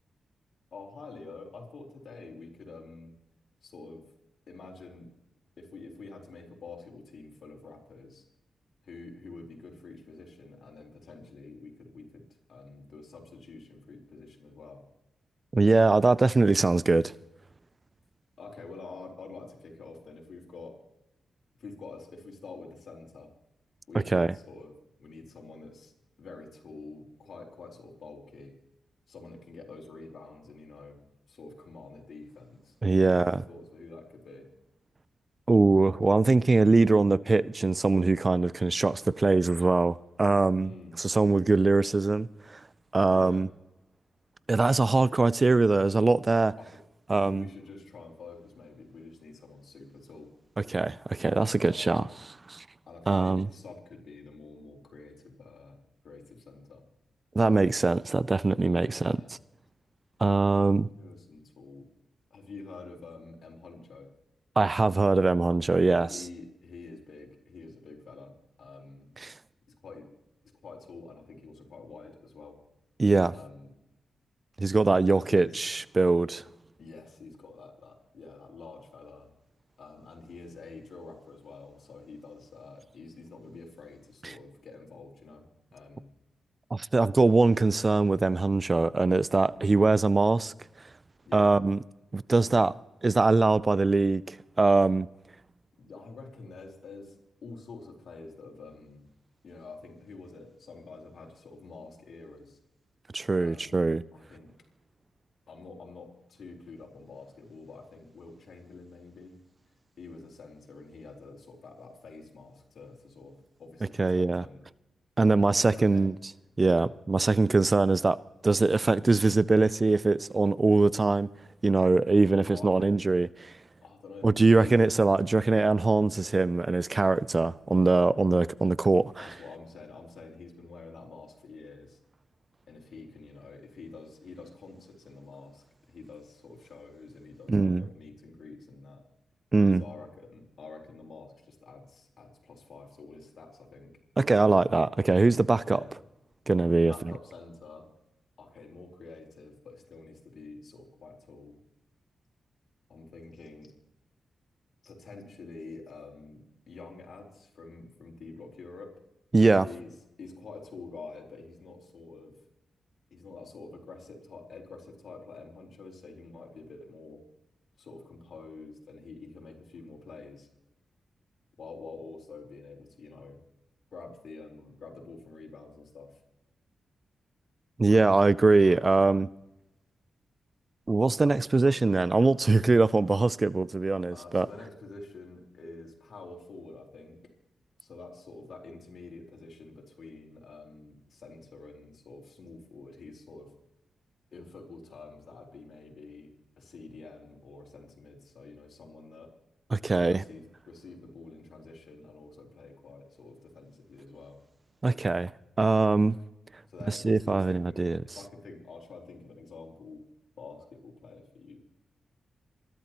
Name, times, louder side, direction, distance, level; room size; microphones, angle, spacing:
voice 1, 0.7-3.1 3.6-4.0 4.5-5.1 5.6-8.2 8.8-12.2 12.5-14.8 18.4-20.8 21.6-23.3 23.9-24.7 25.0-25.9 26.2-28.6 29.1-31.0 31.3-34.5 40.5-41.4 43.1-43.5 46.6-46.7 47.1-50.3 51.7-52.1 52.9-56.8 59.0-59.3 60.5-61.9 62.3-64.1 66.1-69.1 69.8-70.1 70.6-72.6 73.3-73.7 75.1-75.6 76.8-79.3 79.8-85.5 85.7-86.1 89.6-89.8 91.3-91.6 95.8-97.1 97.4-99.1 99.4-102.6 103.4-104.5 105.5-109.4 110.0-114.6 115.5-116.1 116.6-116.9 118.8-119.1 122.5-122.9 123.8-124.8 127.7-128.1 129.2-132.0 132.7-139.0 139.8-144.0 145.6-145.9 146.9-147.9 148.4-151.6 152.9-153.7 154.8-159.0 159.6-162.4 163.1-167.2 167.8-170.5 171.6-173.4 173.9-176.2 184.1-187.3 187.8-193.5 194.3-199.3 200.0-204.4 206.7-210.0 210.4-211.6, left 3 dB, 70° left, 4.3 m, -47 dB
voice 2, 15.5-17.1 23.9-24.3 32.8-33.4 35.5-40.7 41.0-42.6 42.9-43.5 44.5-46.5 47.1-47.5 50.7-52.0 52.6-52.7 53.1-53.5 57.3-59.2 60.2-60.9 64.6-66.2 69.2-69.3 73.0-73.3 74.6-76.4 84.2-84.3 86.7-90.5 91.3-91.8 92.1-92.7 93.0-95.1 103.1-104.0 114.0-114.4 115.2-116.1 116.6-121.3 121.6-123.5 124.2-129.3 137.5-137.8 139.5-139.8 144.2-145.8 146.5-146.9 159.3-159.7 177.8-179.3 180.9-184.5 199.7-200.2 204.8-205.3 205.6-206.2 206.9-208.0, right 3 dB, 35° right, 0.4 m, -23 dB
27.5 x 12.5 x 3.0 m
supercardioid pair, 50°, 0 cm